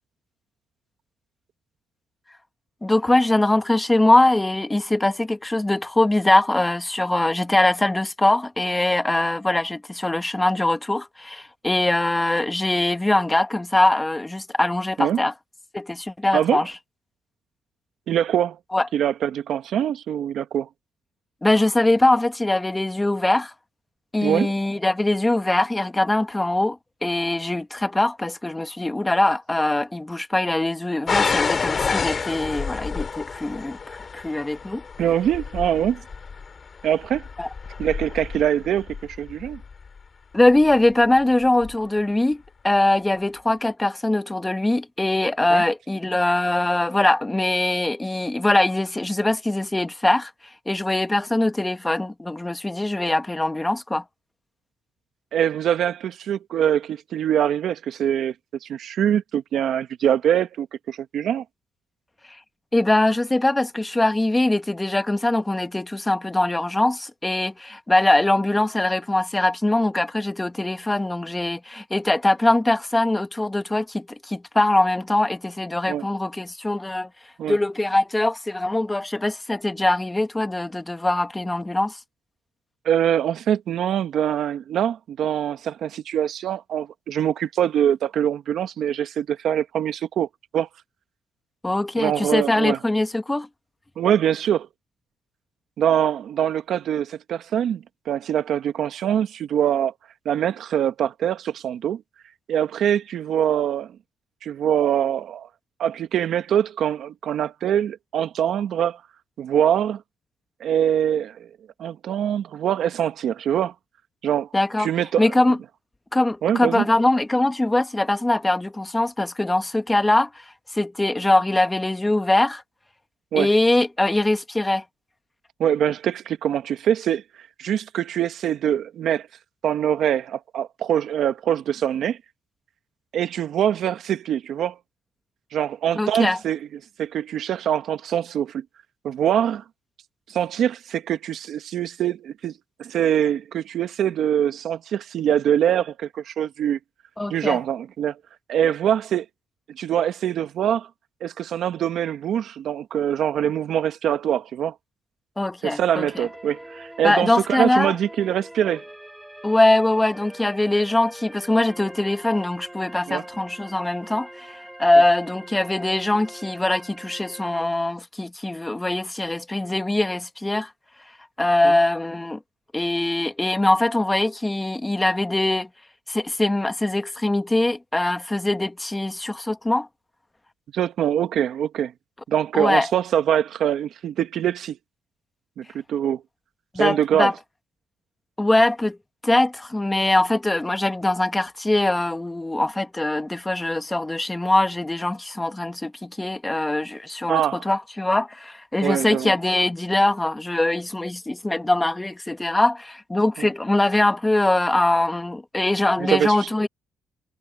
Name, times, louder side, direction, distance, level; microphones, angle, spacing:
voice 1, 2.8-15.3 15.7-16.7 18.7-18.9 21.4-23.5 24.1-34.8 37.4-37.5 40.3-50.3 50.7-54.0 62.7-77.1 77.5-82.0 91.6-93.5 114.5-114.9 115.2-115.6 116.1-120.4 120.7-122.6 123.4-124.8 135.9-136.4 147.2-147.6 155.4-156.3 157.0-157.9 159.4-164.3 164.8-170.7 171.4-172.4 172.7-175.7 176.1-179.9 182.5-182.9 186.7-187.3 188.4-189.0 189.2-206.7, left 2 dB, 15° left, 1.5 m, -22 dB
voice 2, 18.1-18.6 18.9-20.7 24.2-24.5 35.0-36.0 36.8-37.3 37.8-39.6 45.5-45.6 55.3-58.3 58.6-61.4 75.9-76.1 77.4-77.6 82.9-90.3 90.5-90.7 92.0-92.8 94.0-94.7 95.8-99.9 100.3-102.0 102.5-103.9 104.4-105.5 105.8-109.0 109.4-110.0 110.6-111.5 111.8-113.7 114.2-114.5 114.8-115.3 116.4-116.9 123.3-123.5 125.6-127.2 127.6-129.3 129.6-132.2 133.1-134.8 135.5-136.7 137.0-138.6 139.0-139.6 140.3-142.5 142.8-146.8 147.3-148.2 148.5-149.3 149.7-150.9 151.2-154.7 155.6-158.8 163.1-163.2 171.6-171.8 180.7-181.9 182.3-184.8 185.6-186.2 186.8-187.3 197.3-197.6 198.8-199.3 203.4-203.5 206.0-206.4, right 10 dB, 70° right, 1.7 m, -23 dB
sound 1, 31.1-39.9 40.6-41.0 41.6-41.7, left 5 dB, 40° left, 2.7 m, -29 dB
sound 2, 156.1-167.6, right 1 dB, 5° right, 3.0 m, -43 dB
cardioid pair, 90°, 0 cm